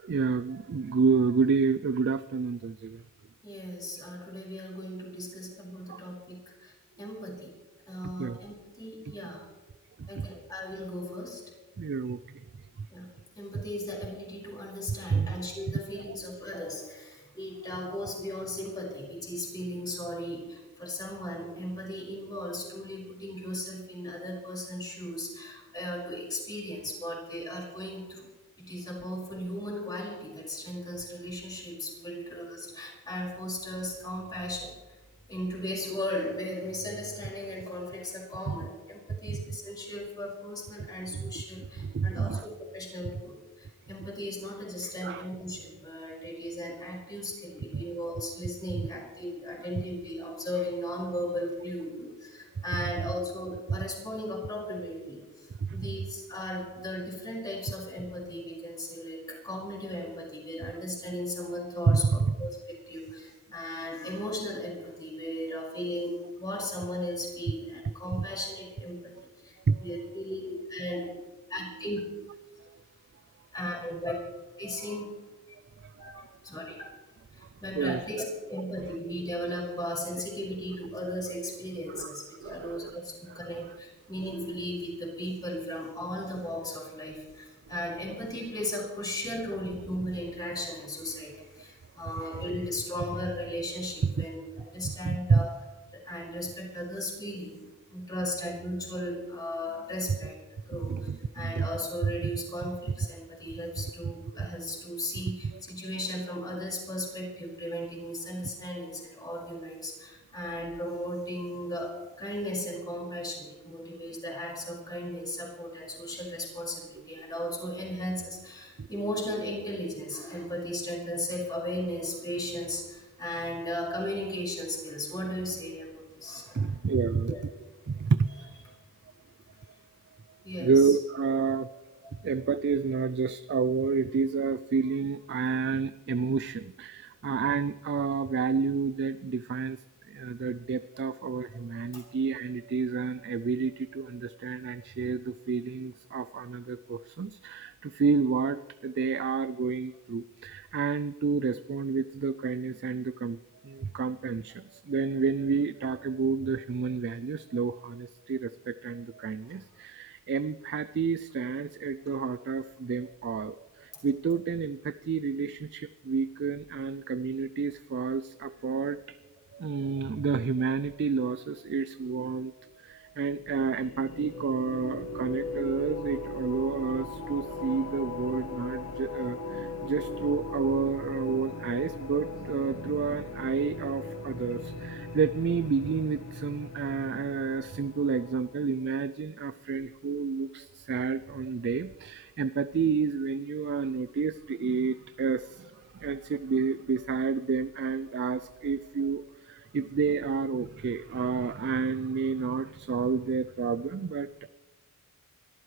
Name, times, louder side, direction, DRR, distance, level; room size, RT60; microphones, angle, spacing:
voice 1, 0.0-3.0 5.9-6.0 8.0-8.4 10.0-10.2 11.8-12.4 15.1-15.3 16.1-16.2 38.5-38.6 39.1-39.4 41.1-41.2 41.8-42.5 45.0-45.3 47.7-47.8 48.8-48.9 55.6-55.9 61.9-62.3 69.2-69.3 69.7-69.8 75.8-76.2 77.7-78.0 81.9-82.9 83.3-83.4 94.0-94.2 95.1-95.5 100.7-101.7 102.0-102.1 104.4-104.5 110.6-110.7 118.8-118.9 126.5-127.5 127.9-128.4 130.6-131.7 132.2-139.8 140.1-153.4 153.6-169.2 169.5-204.5, right 5 dB, 50° right, 14 dB, 0.4 m, -30 dB
voice 2, 3.4-6.7 7.0-7.5 7.9-9.5 10.1-11.5 12.9-13.1 13.4-28.3 28.6-34.8 35.3-69.1 69.4-71.1 71.5-72.0 73.5-74.1 74.6-75.2 76.0-76.8 77.3-95.6 95.9-100.4 100.7-126.8 127.3-127.4 130.4-131.0 132.0-132.1 141.9-142.0 159.5-159.6 163.9-164.0 188.0-188.1, left 1 dB, 20° left, -3 dB, 5.4 m, -36 dB
sound 1, 173.3-188.7, left 2 dB, 90° left, 1.3 m, -38 dB
25.0 x 14.0 x 3.2 m, 1.2 s
head